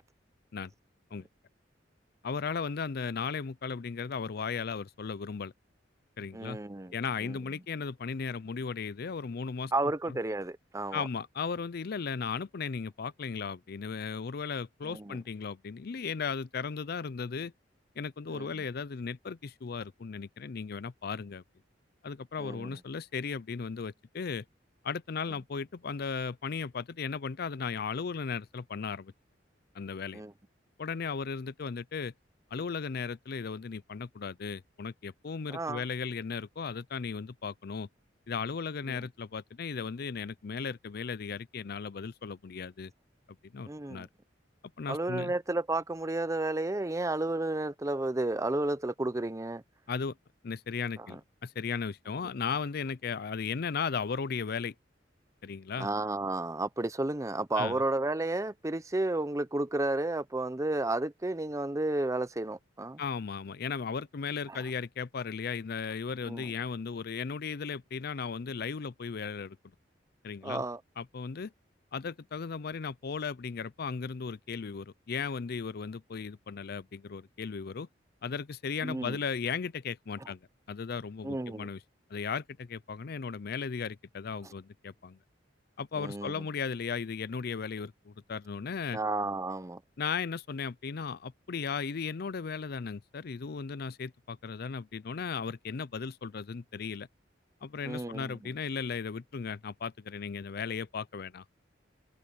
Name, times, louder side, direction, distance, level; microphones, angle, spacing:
voice 1, 2.2-5.5 6.2-6.6 6.9-9.7 10.1-10.2 10.9-17.5 18.0-21.4 22.0-24.4 24.8-29.1 29.7-30.2 30.8-32.1 32.5-37.9 38.3-42.9 43.4-44.1 44.8-45.3 49.9-50.2 50.4-54.7 55.4-55.9 57.6-57.8 63.0-69.6 70.2-70.6 71.0-71.5 71.9-77.9 78.2-80.4 80.7-81.8 82.1-85.2 85.8-89.0 90.0-97.1 97.6-101.4, left 5 dB, 55° left, 0.5 m, -36 dB
voice 2, 6.3-6.9 7.2-7.4 9.7-11.1 14.8-15.2 18.3-18.5 22.4-22.7 30.1-30.3 35.5-35.8 38.9-39.0 43.7-44.1 44.9-49.6 51.0-51.2 55.8-63.0 64.5-64.6 66.3-66.4 70.4-70.8 78.8-79.2 81.2-81.7 86.0-86.3 88.9-89.8 97.8-98.4, right 2 dB, 15° right, 0.6 m, -32 dB
head